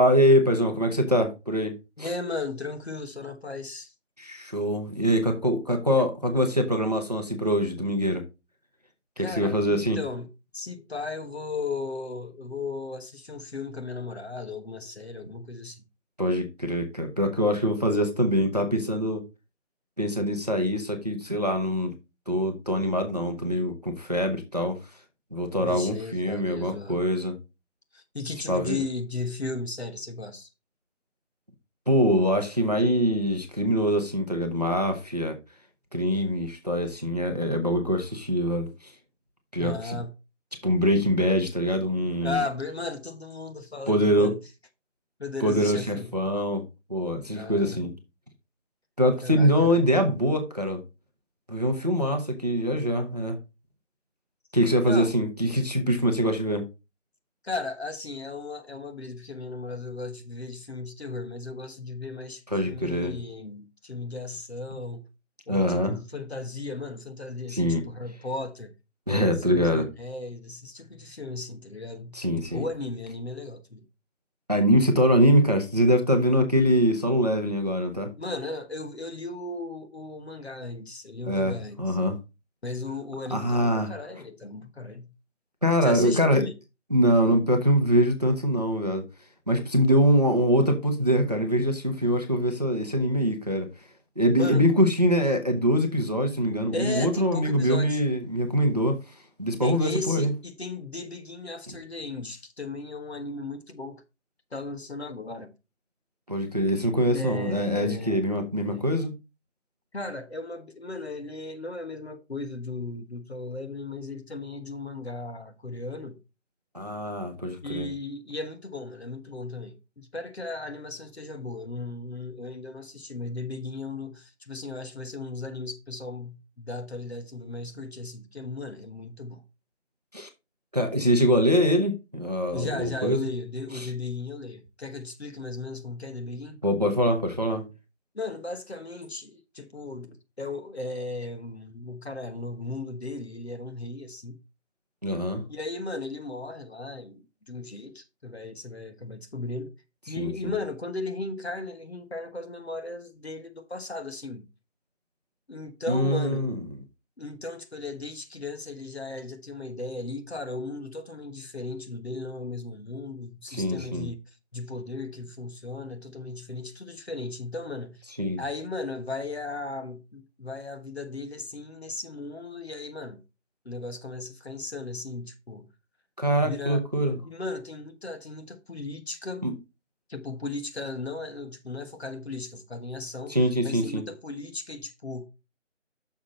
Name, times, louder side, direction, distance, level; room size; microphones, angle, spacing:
voice 1, 0.0-2.1 4.2-8.2 9.2-10.0 16.2-19.2 20.0-21.9 22.3-24.8 25.3-27.4 28.5-28.8 31.9-35.4 35.9-38.9 39.5-40.0 40.6-42.4 43.9-44.3 45.4-46.6 46.9-47.9 49.0-50.8 51.5-53.4 54.5-56.7 62.5-63.1 65.5-66.0 67.5-67.8 69.1-69.9 72.1-72.6 74.5-78.1 81.3-82.2 83.3-83.9 85.6-86.4 86.9-89.0 89.5-93.7 94.2-100.3 106.3-109.1 116.7-117.9 130.1-130.3 130.7-133.2 133.7-133.9 136.6-137.7 145.0-145.4 150.2-150.5 155.9-156.6 163.5-164.1 168.2-168.4 176.2-177.2 179.4-179.5 183.3-184.0, equal, 35° right, 0.9 m, -24 dB
voice 2, 2.0-3.9 9.2-15.8 25.5-27.1 27.9-30.5 39.6-40.1 42.2-44.4 45.2-46.1 47.3-47.8 49.2-49.9 54.8-55.1 57.4-65.1 65.5-68.7 69.1-72.2 72.5-73.9 78.2-82.0 82.6-85.1 85.8-86.5 94.3-94.7 96.7-98.0 99.6-104.0 104.5-105.5 107.1-108.3 108.7-108.9 109.9-116.2 117.6-129.4 132.5-136.6 138.1-144.4 145.5-149.7 150.1-154.4 155.5-156.5 157.2-164.2 164.5-168.0 168.4-173.2 173.6-175.7 176.4-176.8 177.2-179.5 180.1-183.4 183.6-185.2, left 3 dB, 55° left, 1.3 m, -36 dB
6.3 x 5.9 x 4.0 m
figure-of-eight pair, 180°, 37 cm